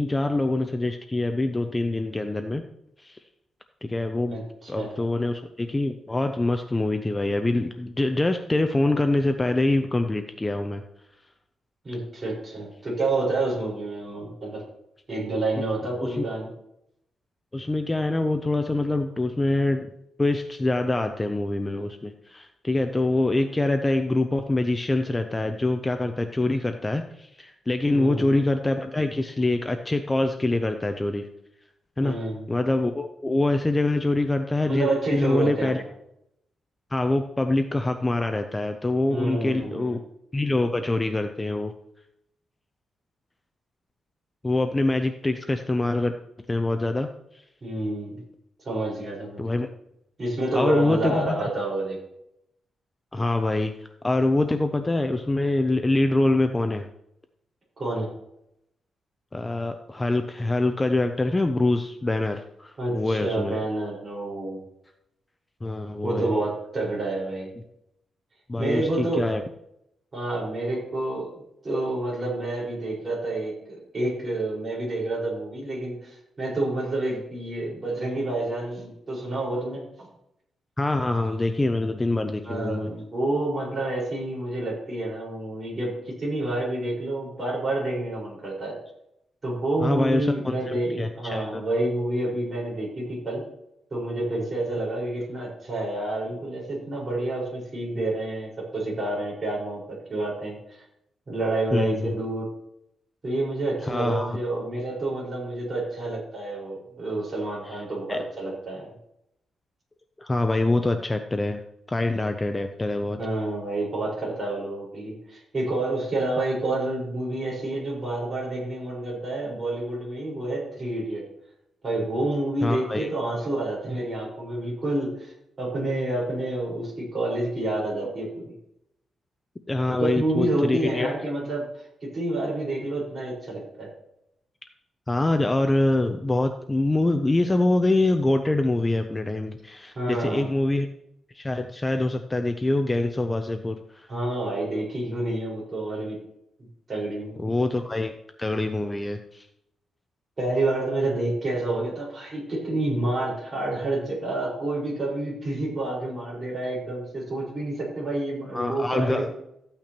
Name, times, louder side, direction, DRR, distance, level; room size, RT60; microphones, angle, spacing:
voice 1, 0.0-2.6 3.0-3.2 3.8-4.4 4.7-10.8 16.0-16.2 17.5-19.9 20.2-31.3 32.0-32.2 32.5-35.8 36.9-40.0 40.3-41.7 44.4-46.1 46.5-47.1 49.4-49.7 50.5-51.4 53.1-56.9 59.3-63.6 65.6-66.3 68.5-69.4 80.8-82.9 89.8-91.6 101.7-102.2 103.8-104.4 108.1-108.2 110.2-111.6 111.9-113.2 122.6-123.1 129.7-131.1 135.1-140.9 141.3-144.1 147.4-149.5 158.5-159.3, left 2 dB, 15° left, 6 dB, 0.5 m, -25 dB
voice 2, 4.3-5.0 11.8-14.6 15.1-16.5 27.9-28.3 32.0-32.5 34.6-35.8 39.1-40.0 47.6-48.2 48.6-49.6 50.2-52.0 57.8-58.1 62.8-64.6 66.0-67.5 68.6-69.3 70.1-79.9 82.4-88.8 89.4-93.4 93.9-100.8 101.3-102.5 103.2-108.9 113.2-121.3 121.8-128.5 129.9-131.6 132.0-133.9 139.9-140.5 144.1-146.2 146.9-147.5 150.4-159.3, right 2 dB, 30° right, -4 dB, 4.8 m, -29 dB
14.0 x 8.8 x 3.0 m, 0.80 s
wide cardioid pair, 145°, 0 cm